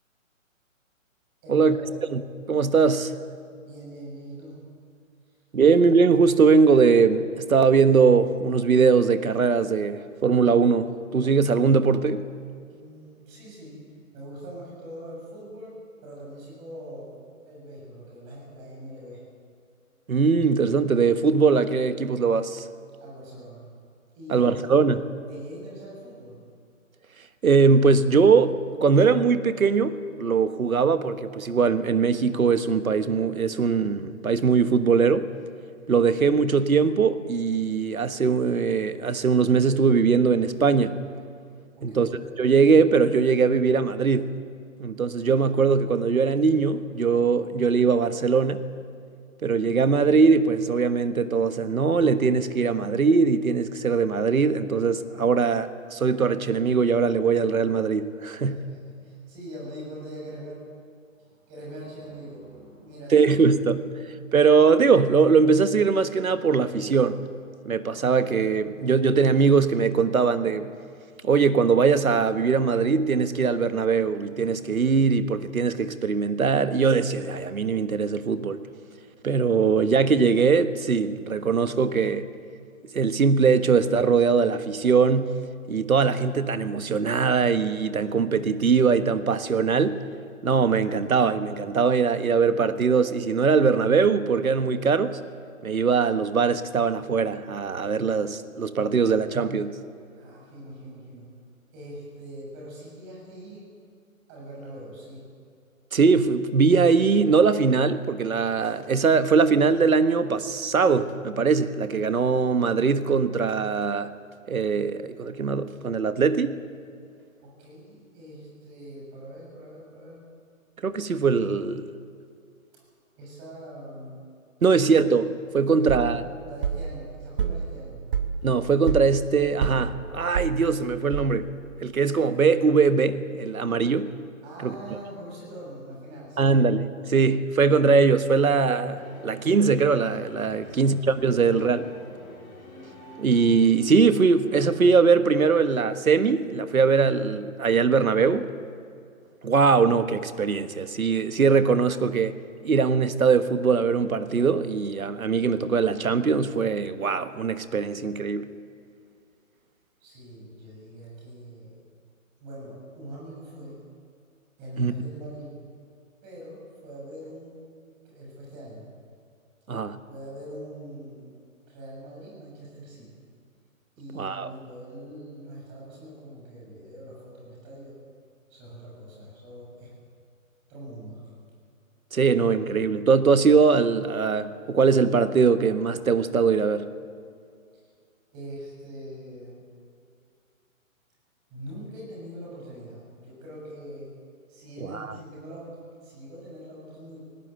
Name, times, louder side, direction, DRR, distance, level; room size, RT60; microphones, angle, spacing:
voice 1, 1.4-2.1 3.6-4.7 12.7-15.8 16.0-17.1 17.4-19.2 23.0-23.7 24.2-24.6 25.3-26.4 41.8-42.1 58.4-60.7 61.2-63.5 100.2-101.3 101.7-103.7 104.3-105.3 117.4-120.3 123.2-124.2 124.7-124.9 125.6-128.1 134.4-136.5 140.6-140.9 141.5-141.6 160.0-161.8 162.4-163.8 164.6-165.6 166.2-167.6 168.0-168.9 170.1-171.3 171.7-173.2 174.0-178.0 178.5-179.9 180.7-181.2 188.3-189.6 191.5-194.1 194.5-197.2, right 1 dB, 20° right, -3 dB, 6.9 m, -42 dB
voice 2, 2.5-3.1 5.5-12.2 20.1-22.7 24.3-25.0 27.4-35.3 35.9-41.0 41.8-42.1 42.4-44.3 44.8-48.6 49.4-58.6 63.1-63.8 64.3-67.2 67.6-70.7 71.2-78.6 79.2-82.3 82.9-85.3 85.7-90.0 90.4-95.2 95.6-99.7 105.9-114.1 114.5-116.5 120.8-121.9 124.6-126.2 128.4-131.5 131.8-134.1 134.6-134.8 136.4-141.9 143.2-148.5 149.4-158.5 164.8-164.9 169.7-170.0 174.1-174.5 182.1-186.9 194.8-195.1, right 5 dB, 85° right, 11 dB, 1.5 m, -21 dB
sound 1, 125.9-131.7, right 7 dB, 40° right, 1.5 m, -30 dB
sound 2, 138.9-145.5, left 1 dB, 20° left, 7.2 m, -47 dB
18.5 x 17.0 x 9.0 m, 2.3 s
hypercardioid pair, 160°, 41 cm